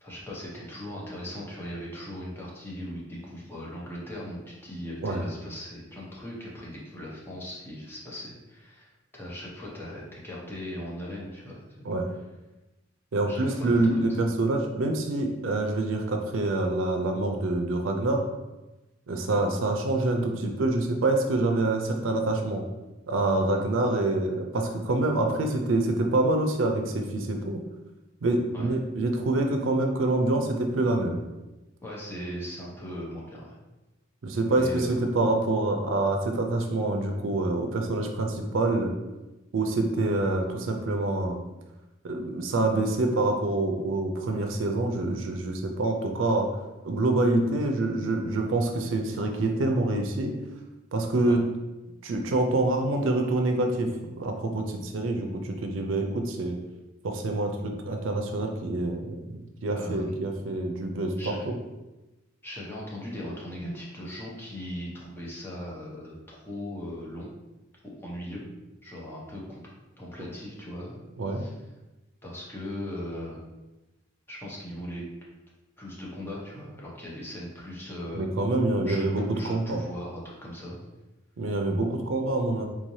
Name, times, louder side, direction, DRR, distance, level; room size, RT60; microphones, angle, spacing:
voice 1, 0.0-11.6 13.3-14.0 19.3-19.4 28.5-28.7 31.8-33.6 34.5-35.0 51.3-51.4 59.8-60.2 61.2-61.4 62.4-67.3 67.8-68.4 68.8-69.6 70.0-71.0 71.3-71.5 72.2-73.4 74.3-75.0 75.8-78.3 78.8-79.0 79.3-80.8, equal, 10° left, -5 dB, 0.8 m, -39 dB
voice 2, 13.1-18.3 19.1-22.6 23.1-27.6 28.2-31.2 34.2-38.9 39.5-41.4 42.0-46.5 46.8-50.3 50.9-51.4 52.0-56.6 57.0-61.5 70.2-70.3 71.2-71.4 78.1-79.8 81.4-82.7, right 2 dB, 80° right, 3 dB, 0.4 m, -26 dB
3.6 x 3.1 x 2.7 m, 1.0 s
head